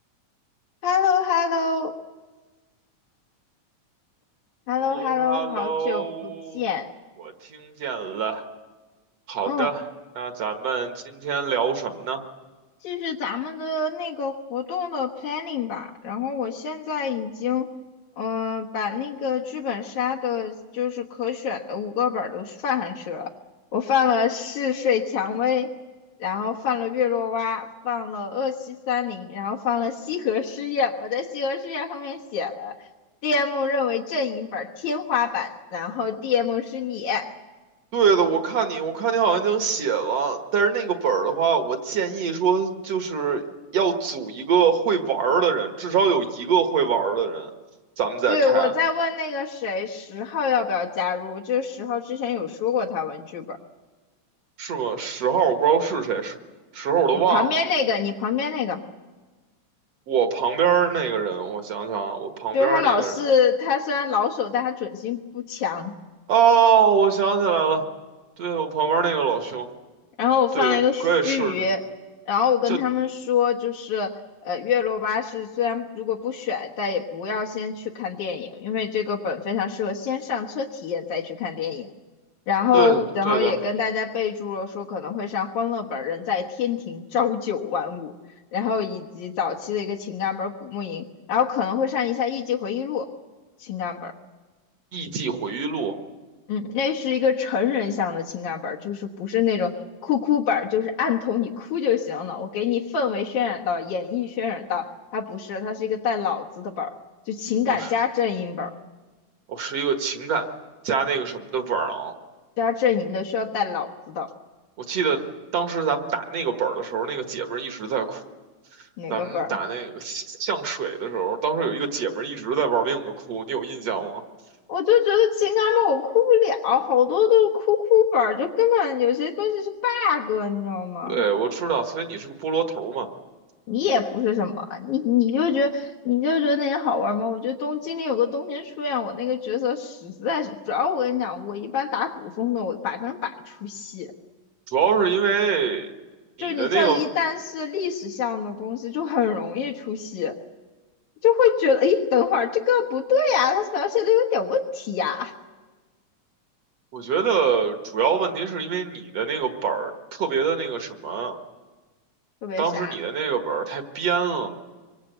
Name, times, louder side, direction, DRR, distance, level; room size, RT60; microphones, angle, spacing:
voice 1, 0.8-1.9 4.7-6.9 9.4-9.7 12.8-17.7 18.2-23.3 23.7-25.7 26.2-32.7 33.2-37.3 48.3-53.6 57.1-58.8 62.5-65.9 70.2-71.8 72.3-74.2 74.4-81.9 82.5-88.1 88.5-93.1 93.6-94.1 96.5-99.8 100.0-106.9 107.3-108.7 112.6-114.3 119.0-119.5 124.7-131.2 133.7-144.1 146.4-150.3 151.2-155.3 162.4-162.9, left 7 dB, 75° left, -3 dB, 2.9 m, -25 dB
voice 2, 4.9-6.6 7.2-8.4 9.3-9.9 10.2-12.2 37.9-43.4 43.7-47.5 48.0-48.7 54.6-56.4 56.7-57.7 60.1-63.2 66.3-67.8 68.4-69.7 70.5-71.6 72.7-72.8 82.7-83.6 94.9-96.0 107.7-107.9 109.5-110.5 110.8-112.1 114.8-115.2 115.5-118.3 119.1-124.2 131.1-133.1 144.7-145.9 146.4-147.1 156.9-161.4 162.6-164.5, right 6 dB, 60° right, 6 dB, 2.5 m, -24 dB
25.5 x 23.5 x 8.1 m, 1.3 s
omnidirectional pair, 3.5 m